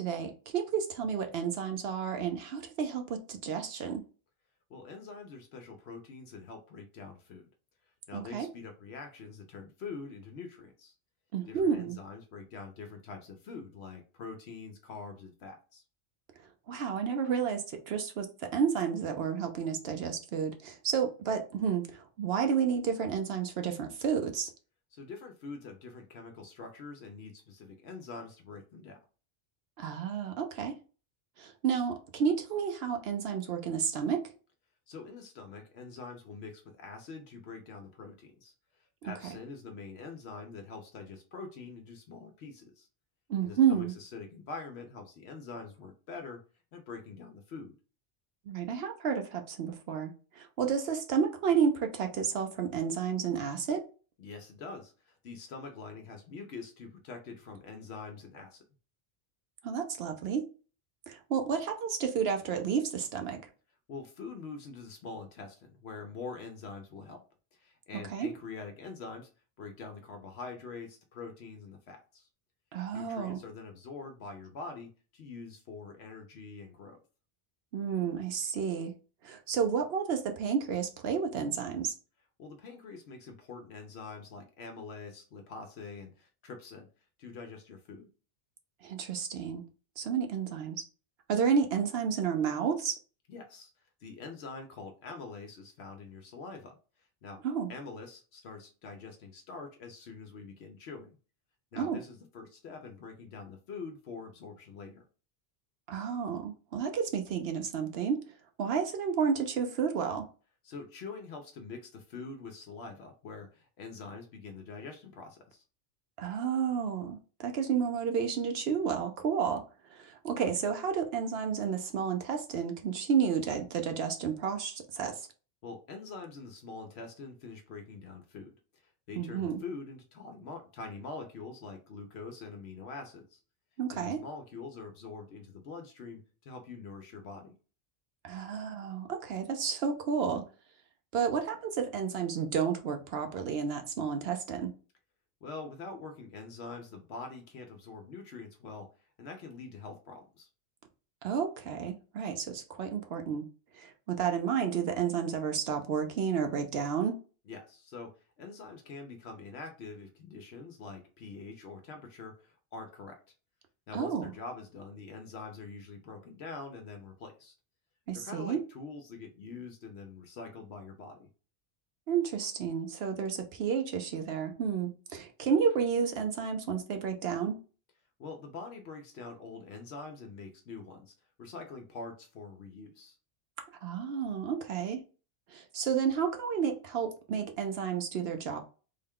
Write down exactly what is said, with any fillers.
Today. Can you please tell me what enzymes are and how do they help with digestion? Well, enzymes are special proteins that help break down food. Now, they Okay. speed up reactions that turn food into nutrients. Different Hmm. enzymes break down different types of food, like proteins, carbs, and fats. Wow, I never realized it just was the enzymes that were helping us digest food. So, but hmm, why do we need different enzymes for different foods? So, different foods have different chemical structures and need specific enzymes to break them down. Ah, okay. Now, can you tell me how enzymes work in the stomach? So, in the stomach, enzymes will mix with acid to break down the proteins. Okay. Pepsin is the main enzyme that helps digest protein into smaller pieces. And the stomach's Hmm. acidic environment helps the enzymes work better at breaking down the food. Right, I have heard of pepsin before. Well, does the stomach lining protect itself from enzymes and acid? Yes, it does. The stomach lining has mucus to protect it from enzymes and acid. Oh, that's lovely. Well, what happens to food after it leaves the stomach? Well, food moves into the small intestine, where more enzymes will help. And Okay. pancreatic enzymes break down the carbohydrates, the proteins, and the fats. Nutrients are Oh, then absorbed by your body to use for energy and growth. hmm, I see. So what role does the pancreas play with enzymes? Well, the pancreas makes important enzymes like amylase, lipase, and trypsin to digest your food. Interesting. So many enzymes. Are there any enzymes in our mouths? Yes, the enzyme called amylase is found in your saliva. Now, Oh, amylase starts digesting starch as soon as we begin chewing. Now, this oh, is the first step in breaking down the food for absorption later. oh. Well, that gets me thinking of something. Why is it important to chew food well? So, chewing helps to mix the food with saliva, where enzymes begin the digestion process. Oh, that gives me more motivation to chew well. Cool. Okay, so how do enzymes in the small intestine continue di- the digestion process? Well, enzymes in the small intestine finish breaking down food. They turn the Hmm. food into tiny, mo- tiny molecules like glucose and amino acids. And these Okay. molecules are absorbed into the bloodstream to help you nourish your body. Oh, okay, that's so cool. But what happens if enzymes don't work properly in that small intestine? Well, without working enzymes, the body can't absorb nutrients well, and that can lead to health problems. Okay, right, so it's quite important. With that in mind, do the enzymes ever stop working or break down? Yes, so enzymes can become inactive if conditions like pH or temperature aren't correct. Now, once their Oh, job is done, the enzymes are usually broken down and then replaced. I They're kind of like see. tools that get used and then recycled by your body. Interesting. So there's a pH issue there. Hmm. Can you reuse enzymes once they break down? Well, the body breaks down old enzymes and makes new ones, recycling parts for reuse. Oh, okay. So then how can we make, help make enzymes do their job?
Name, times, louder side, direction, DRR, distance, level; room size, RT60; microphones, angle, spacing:
voice 1, 0.0-4.0 8.1-8.5 11.3-12.0 16.7-24.5 29.8-30.7 31.4-34.3 39.0-39.1 43.3-43.9 48.5-53.8 59.6-60.5 61.1-63.4 68.1-68.3 72.7-73.4 77.7-78.9 79.2-81.9 88.8-89.6 90.0-90.8 91.3-93.0 97.4-97.7 101.8-102.0 105.9-108.2 108.6-110.3 116.2-119.6 119.9-125.2 129.2-129.6 133.8-134.2 138.2-140.4 141.1-144.7 151.2-153.5 153.7-157.1 163.9-164.3 168.1-168.6 172.1-177.6 183.8-185.0 185.5-188.6, right 7 dB, 75° right, 5 dB, 0.8 m, -31 dB
voice 2, 4.7-7.5 8.1-10.9 11.5-15.8 24.9-29.0 34.9-38.5 38.8-42.9 43.4-46.4 46.7-47.7 54.2-58.6 63.9-67.2 67.5-69.3 69.6-72.3 72.9-77.0 82.4-86.9 87.2-88.1 93.3-93.7 94.0-96.8 97.2-97.4 97.7-101.1 101.7-105.0 110.6-115.6 125.6-128.5 128.8-133.4 133.9-137.5 145.4-150.5 157.5-158.1 158.4-163.2 163.9-167.5 168.1-171.3 178.2-183.2, left 4 dB, 80° left, 4 dB, 0.9 m, -45 dB
3.6 x 2.2 x 3.6 m, 0.35 s
omnidirectional pair, 1.1 m